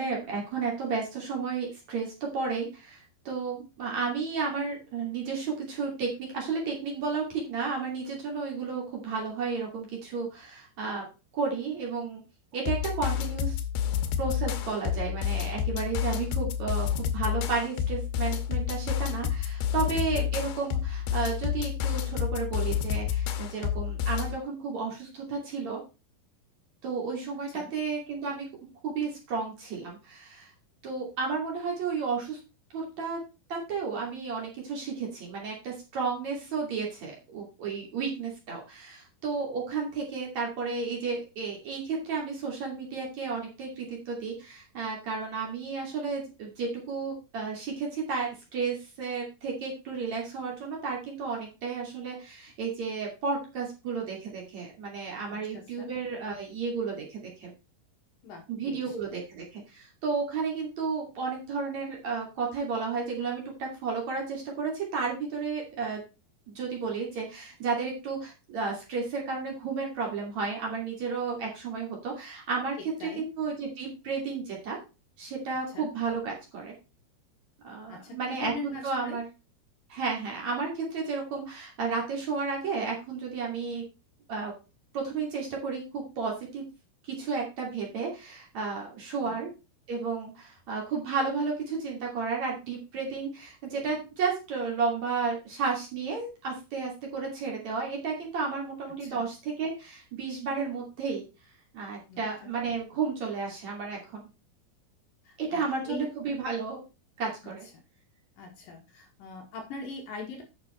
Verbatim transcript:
এখন এত ব্যস্ত সময় স্ট্রেস তো পড়েই। তো আ আমি আমার আ নিজস্ব কিছু টেকনিক আসলে টেকনিক বলাও ঠিক না। আমার নিজের জন্য ওইগুলো খুব ভালো হয় এরকম কিছু আ করি এবং এটা একটা কন্টিনিউয়াস প্রসেস বলা যায়। মানে একেবারেই যে আমি খুব আ খুব ভালো পারি স্ট্রেস ম্যানেজমেন্ট টা সেটা না। তবে এরকম আ যদি একটু ছোট করে বলি যে যেরকম আমার যখন খুব অসুস্থতা ছিল তো ওই আচ্ছা। সময়টাতে কিন্তু আমি খু খুবই স্ট্রং ছিলাম। তো আমার মনে হয় যে ওই অসুস্থতাটাতেও আমি অনেক কিছু শিখেছি। মানে একটা স্ট্রংনেস ও দিয়েছে ও ওই উইকনেস টাও। তো ওখান থেকে তারপরে এই যে এ এই ক্ষেত্রে আমি সোশ্যাল মিডিয়াকে অনেকটাই কৃতিত্ব দিই। আ কারণ আমি আসলে যেটুকু আ শিখেছি তার স্ট্রেস এর থেকে একটু রিল্যাক্স হওয়ার জন্য তার কিন্তু অনেকটাই আসলে এই যে পডকাস্ট গুলো দেখে, দেখে মানে আমার আচ্ছা, আচ্ছা। YouTube এর আ ইয়েগুলো দেখে, দেখে। বাহ! ভিডিও বেশ। গুলো দেখে, দেখে। তো ওখানে কিন্তু অনেক ধরনের আ কথাই বলা হয় যেগুলো আমি টুকটাক ফলো করার চেষ্টা করেছি। তার ভিতরে আ যদি বলি যে যাদের একটু আ স্ট্রেস এর কারণে ঘুমের প্রবলেম হয়, আমার নিজেরও একসময় হতো। আমার ঠিক ক্ষেত্রে তাই। কিন্তু ওই যে ডিপ ব্রিথিং যেটা, সেটা আচ্ছা। খুব ভালো কাজ করে। আ আচ্ছা, কি মানে ধরনের এখন কাজ তো করে? আমার হ্যাঁ, হ্যাঁ। আমার ক্ষেত্রে যেরকম আ রাতে শোয়ার আগে এখন যদি আমি আ প্রথম এই চেষ্টা করি খুব পজিটিভ কিছু একটা ভেবে আ হুম। শোয়ার এবং আ খুব ভালো, ভালো কিছু চিন্তা করার। আর ডিপ ব্রিথিং যেটা জাস্ট লম্বা শ্বাস নিয়ে আস্তে, আস্তে করে ছেড়ে দেওয়া। এটা কিন্তু আমার মোটামুটি আচ্ছা। দশ থেকে বিশ বারের মধ্যেই আ একটা আচ্ছা। মানে ঘুম চলে আসে আমার এখন। এটা আ আমার জন্য এই খুবই ভালো কাজ করে। আচ্ছা, আচ্ছা। আ আপনার এই আইডিয়াটা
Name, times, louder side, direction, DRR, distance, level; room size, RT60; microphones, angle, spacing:
voice 1, 0.0-11.1 11.3-12.2 12.5-13.6 14.2-25.8 26.8-28.5 28.8-30.5 30.8-32.4 32.7-33.2 33.5-57.5 58.5-66.0 66.5-74.8 75.2-76.7 77.6-79.3 79.9-83.8 84.3-84.5 84.9-86.6 87.1-89.5 89.9-101.3 101.7-104.3 105.4-106.8 107.2-107.7, right 5 dB, 45° right, -2 dB, 3.7 m, -32 dB
sound 1, 12.7-24.4, left 9 dB, 80° left, 2.9 m, -29 dB
voice 2, 55.3-55.9 58.2-58.8 73.0-73.2 75.7-75.9 77.9-79.2 89.3-89.4 99.0-99.3 102.1-102.5 105.2-106.1 107.4-107.5 108.4-110.4, left 4 dB, 65° left, 1 dB, 3.2 m, -42 dB
9.5 x 5.9 x 4.3 m, 0.30 s
omnidirectional pair, 4.6 m